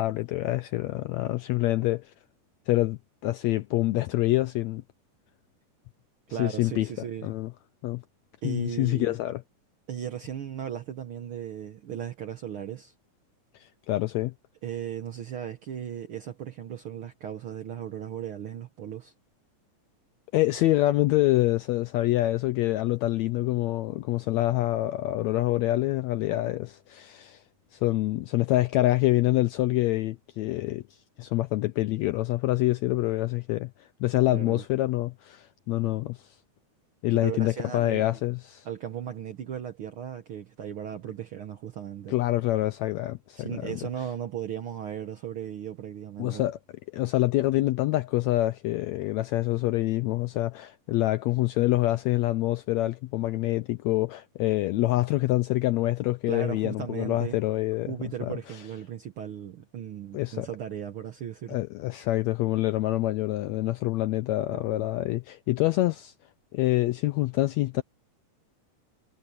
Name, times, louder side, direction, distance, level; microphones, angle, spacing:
voice 1, 0.0-2.1 2.7-4.8 6.3-7.5 7.8-8.0 8.4-9.4 13.5-14.3 20.3-27.4 27.7-30.8 31.2-36.4 37.0-38.7 42.1-43.7 46.2-46.6 46.9-58.0 58.2-58.6 60.1-60.5 61.5-66.1 66.5-67.8, left 16 dB, 85° left, 1.6 m, -26 dB
voice 2, 6.3-7.3 8.4-9.2 9.9-12.9 14.6-19.1 34.3-34.6 37.1-38.0 38.6-42.1 43.3-46.4 56.3-57.4 57.9-61.6 64.5-64.9, right 9 dB, 70° right, 1.3 m, -36 dB
omnidirectional pair, 3.7 m